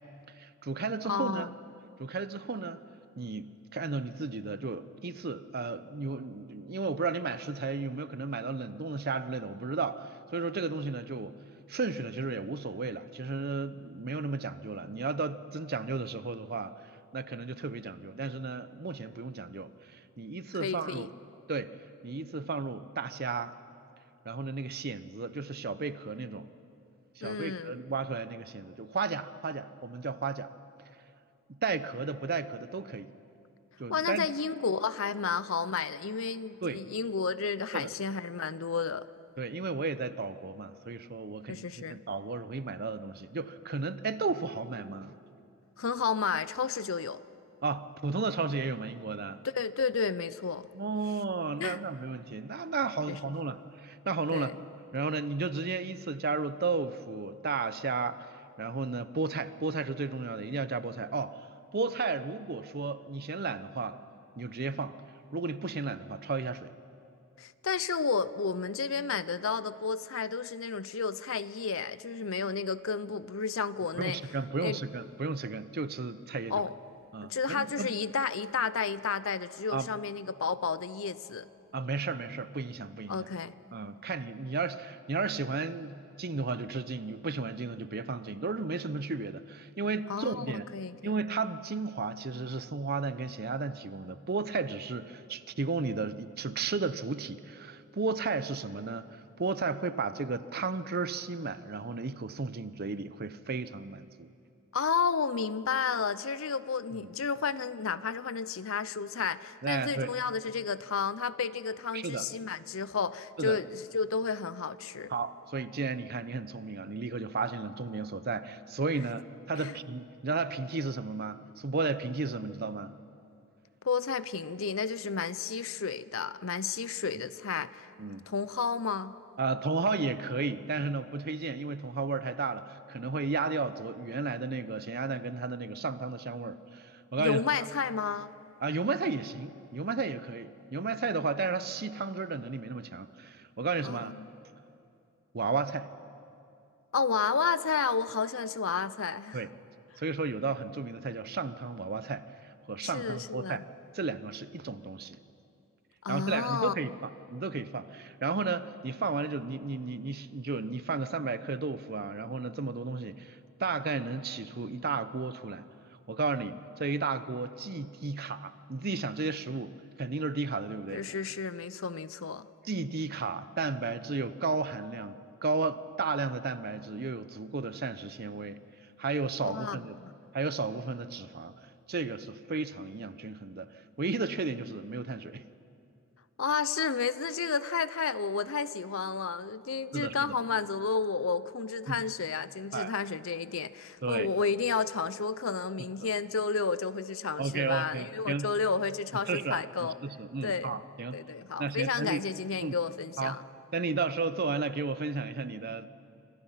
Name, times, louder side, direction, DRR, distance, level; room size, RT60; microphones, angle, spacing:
voice 1, 0.4-1.5 2.0-2.8 3.2-11.4 11.7-16.7 17.1-21.1 21.5-21.7 22.0-23.5 24.2-26.5 27.2-30.5 31.5-33.1 33.8-34.3 36.6-36.8 37.7-37.9 39.4-45.1 47.6-49.4 50.7-54.5 54.9-61.4 61.7-64.0 64.4-65.0 65.3-66.7 74.0-76.6 77.1-77.9 79.7-79.9 81.7-83.2 83.7-90.7 91.0-104.3 106.9-107.1 109.6-110.1 111.9-112.3 113.4-113.6 115.1-122.9 128.0-128.2 129.4-137.4 138.6-144.1 145.3-145.9 149.3-149.5 150.0-152.2 152.7-153.6 153.9-155.2 156.1-165.6 166.1-171.0 172.6-175.2 175.4-178.6 179.0-180.0 180.3-181.5 181.9-183.7 184.0-185.5 189.9-190.3 191.9-192.0 192.7-192.9 194.0-194.3 197.4-198.5 199.3-201.2 201.6-202.2 202.6-202.7 203.2-203.4 203.7-205.9, right 4 dB, 50° right, 14 dB, 0.8 m, -33 dB
voice 2, 1.1-1.5 20.6-21.1 27.2-27.8 33.9-39.1 41.5-42.0 45.8-47.2 49.5-50.7 51.6-51.8 53.1-53.3 54.3-54.5 67.4-74.2 74.6-74.8 76.5-76.7 77.3-81.5 83.1-83.5 90.1-91.2 104.7-115.1 119.6-119.7 123.8-127.9 128.3-129.1 137.2-138.3 143.8-144.3 146.9-149.4 152.8-153.6 156.0-156.7 170.9-172.5 179.4-180.1 186.4-200.0 200.4-200.8 201.1-203.4, left 5 dB, 75° left, 16 dB, 0.7 m, -31 dB
26.5 x 26.0 x 5.8 m, 2.5 s
head